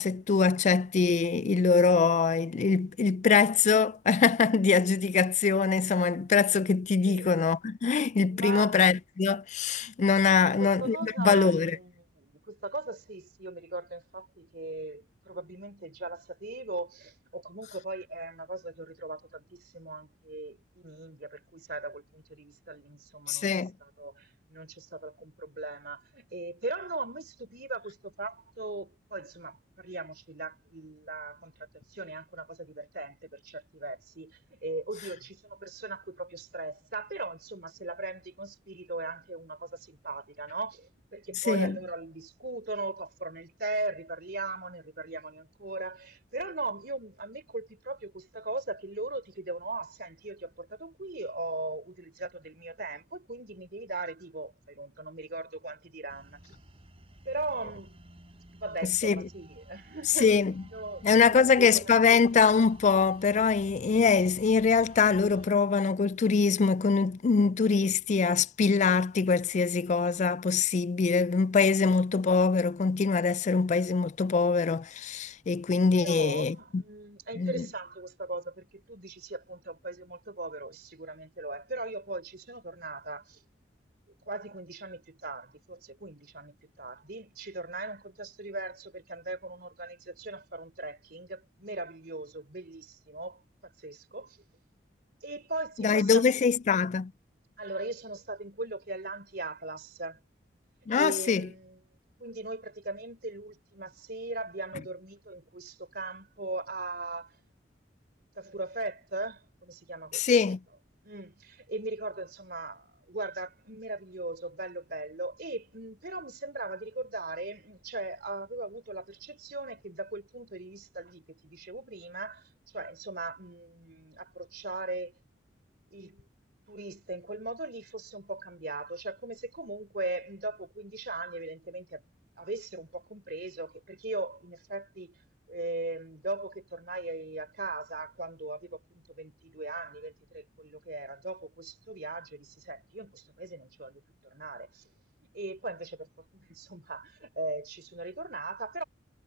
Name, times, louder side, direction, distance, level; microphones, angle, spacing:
voice 1, 0.0-11.7 23.3-23.7 41.5-41.8 59.0-59.2 60.2-60.5 61.0-76.8 77.4-77.7 95.8-97.1 100.9-101.5 110.1-110.6, left 5 dB, 40° left, 0.3 m, -24 dB
voice 2, 8.3-8.8 10.4-11.9 12.2-23.5 23.8-56.6 57.3-58.0 58.6-60.4 60.7-62.0 75.9-83.4 84.3-94.4 95.2-96.5 97.6-100.2 100.9-101.8 102.2-107.4 108.4-110.4 111.0-125.1 125.9-126.2 126.7-132.0 132.4-135.1 135.5-144.8 145.3-146.1 146.3-148.8, right 2 dB, 55° right, 3.7 m, -38 dB
sound 1, 56.1-65.5, right 1 dB, 35° right, 4.2 m, -53 dB
head